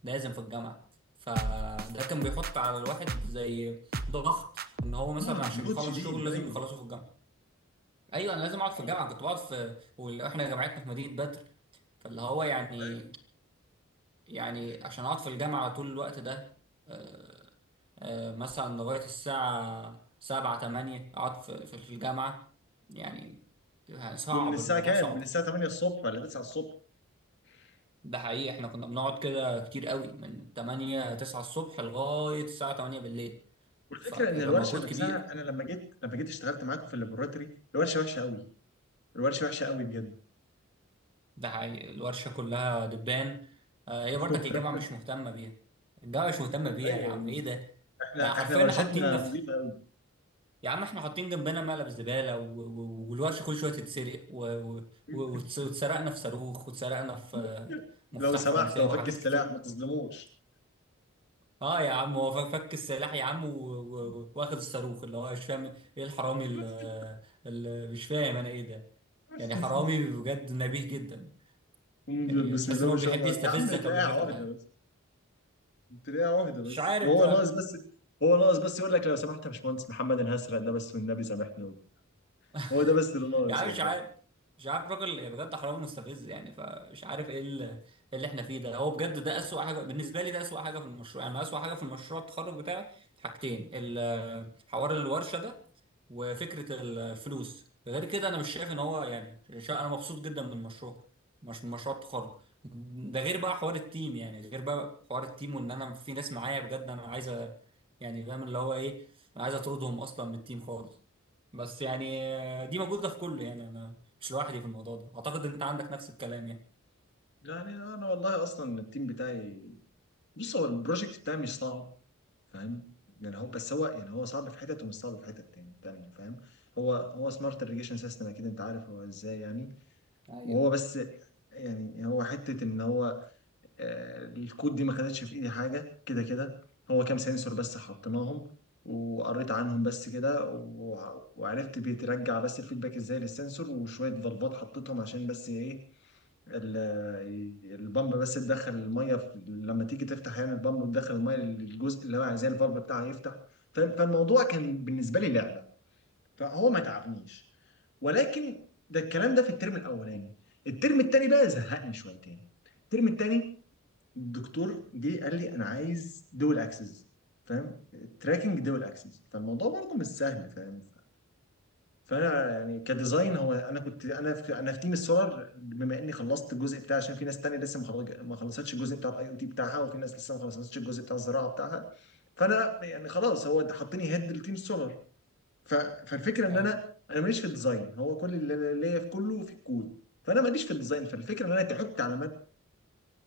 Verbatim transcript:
لازم في الجامعه. فده كان بيحط على الواحد زي ضغط ان هو مثلا عشان ضغوط يخلص شديد شغل لازم ايوه. يخلصه في الجامعه. ايوه انا لازم اقعد في الجامعه، كنت بقعد في، واحنا جامعتنا في مدينه بدر، فاللي هو يعني ايوه يعني عشان اقعد في الجامعه طول الوقت ده، آه، آه، مثلا لغايه الساعه سبعة تمانية اقعد في في في الجامعه، يعني يعني ومن صعب، الساعه الموضوع كام؟ من صعب. الساعه تمانية الصبح ولا تسعة الصبح؟ ده حقيقي احنا كنا بنقعد كده كتير قوي من تمانية تسعة الصبح لغايه الساعه تمانية بالليل، والفكره ان فبيبقى الورشه مجهود نفسها، كبير. انا لما جيت لما جيت اشتغلت معاكم في اللابوراتوري، الورشه وحشه قوي. الورشه وحشه قوي بجد. ده حقيقي الورشة كلها دبان. آه، هي برضك الجامعة مش مهتمة بيها، الجامعة مش مهتمة بيها يا عم، ايوه. ايه ده؟ ده احنا احنا حرفيا حاطين ورشتنا نف... نظيفه قوي. يا عم احنا حاطين جنبنا مقلب زبالة، و... و... والورشة كل شوية تتسرق، و... و... و... وتس- واتسرقنا في صاروخ، واتسرقنا في آه، لو مفتاح سمحت فرنساوي هو فك وحاجات السلاح، كتير. ما تظلموش. اه يا عم هو فك فك السلاح يا عم، و... و... واخد الصاروخ، اللي هو مش فاهم ايه الحرامي اللي مش فاهم انا ايه ده. يعني حرامي بجد نبيه جدا، يعني بسم تحس الله ان هو ما شاء بيحب الله يا عم، يستفزك قبل ما تلاقيها ياخد عهده حاجة. بس. تلاقيها عهده مش بس، عارف وهو ناقص بقى. بس. هو ناقص بس يقول لك لو سمحت يا باشمهندس محمد انا هسرق ده بس والنبي سامحني. هو ده بس اللي ناقص يعني مش والله. عارف، مش عارف راجل بجد حرامي مستفز يعني، فمش عارف ايه ال- إيه اللي احنا فيه ده. هو بجد ده أسوأ حاجة بالنسبة لي، ده أسوأ حاجة في المشروع. يعني أسوأ حاجة في المشروع التخرج بتاعي حاجتين: ال- حوار الورشة ده، وفكرة الفلوس. غير كده أنا مش شايف إن هو يعني شا- أنا مبسوط جدا من المشروع، مش من مشروع التخرج. ده غير بقى حوار التيم، يعني غير بقى حوار التيم، وإن أنا في ناس معايا بجد أنا عايزة، يعني فاهم اللي هو إيه، أنا عايز أطردهم أصلا من التيم خالص. بس يعني آه، دي موجودة في كله، يعني أنا مش لوحدي في الموضوع ده، أعتقد إن أنت عندك نفس الكلام يعني. يعني انا والله اصلا التيم بتاعي، بص هو البروجكت بتاعي مش صعب، فاهم يعني. هو بس هو يعني هو صعب في حتت ومش صعب في حتت تاني تانية، فاهم. هو هو سمارت irrigation سيستم، اكيد انت عارف هو ازاي يعني. وهو ايوه. بس يعني هو حته ان هو آه، الكود دي ما خدتش في ايدي حاجه كده كده. هو كام سنسور بس حطيناهم وقريت عنهم بس كده، و- وعرفت بيترجع بس الفيدباك ازاي للسنسور، وشويه فالفات حطيتهم عشان بس ايه، ال- البامب بس تدخل الميه في لما تيجي تفتح يعني البامب وتدخل الميه للجزء اللي هو عايزاه الفالف بتاعه يفتح. ف- فالموضوع كان بالنسبه لي لعبه، فهو ما تعبنيش. ولكن ده الكلام ده في الترم الاولاني. الترم الثاني بقى زهقني شويتين. الترم الثاني الدكتور جه قال لي انا عايز دول اكسس، فاهم، تراكنج دول اكسس. فالموضوع برضه مش سهل، فاهم. فانا يعني كديزاين، هو انا كنت انا في انا في تيم السولار، بما اني خلصت الجزء بتاعي عشان في ناس تانية لسه ما خلص- ما خلصتش الجزء بتاع الاي او تي بتاعها، وفي ناس لسه ما خلصتش الجزء بتاع الزراعه بتاعها. فانا يعني خلاص هو حطني هيد لتيم السولار. ف- فالفكره ان ايوه. انا انا ماليش في الديزاين، هو كل اللي ليا في كله في الكود. فانا ماليش في الديزاين. فالفكره ان انا تعبت على ما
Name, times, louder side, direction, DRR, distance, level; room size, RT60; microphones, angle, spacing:
voice 1, 0.0-0.8 1.3-3.8 4.1-4.4 4.8-7.1 8.1-11.4 12.0-13.1 14.3-16.4 16.9-17.4 18.0-22.4 22.9-23.4 23.9-25.2 28.0-33.4 34.1-35.2 41.4-43.4 43.9-45.5 46.0-47.6 48.2-49.2 50.6-54.8 55.1-57.7 58.1-59.2 61.6-67.2 67.4-68.8 69.4-71.3 72.3-74.4 76.7-77.4 82.5-82.8 83.5-84.1 84.6-87.8 88.1-95.6 96.1-101.0 101.4-102.3 102.7-107.5 108.0-109.0 109.4-110.9 111.5-114.0 114.2-116.6 130.3-130.6 173.3-173.5 186.5-186.7, right 2 dB, 25° right, 6 dB, 2.2 m, -35 dB
sound 1, 1.4-3.4 3.9-4.3 4.6-5.1 5.4-5.5, right 2 dB, 45° right, 1.0 m, -34 dB
voice 2, 5.2-6.6 8.8-9.0 12.8-12.9 24.3-26.7 33.9-37.5 37.7-38.4 39.1-40.1 44.3-44.6 46.8-47.4 48.0-49.7 55.1-55.2 57.3-57.8 58.1-60.2 64.0-64.1 66.5-66.6 69.3-69.9 72.1-74.6 75.9-77.6 78.2-81.7 82.7-83.9 117.4-119.8 120.4-121.9 122.5-122.8 123.2-126.4 126.8-129.7 130.4-131.1 131.5-133.2 133.8-136.5 136.9-138.5 138.8-145.8 146.5-153.4 153.7-155.6 156.4-157.4 158.0-158.6 158.9-160.3 160.6-162.4 162.9-163.5 164.2-167.0 167.5-170.8 172.1-181.8 182.4-184.9 185.7-186.8 187.1-189.9 190.2-192.3, left 2 dB, 55° left, 5 dB, 2.9 m, -31 dB
26.0 x 17.5 x 3.1 m, 0.39 s
head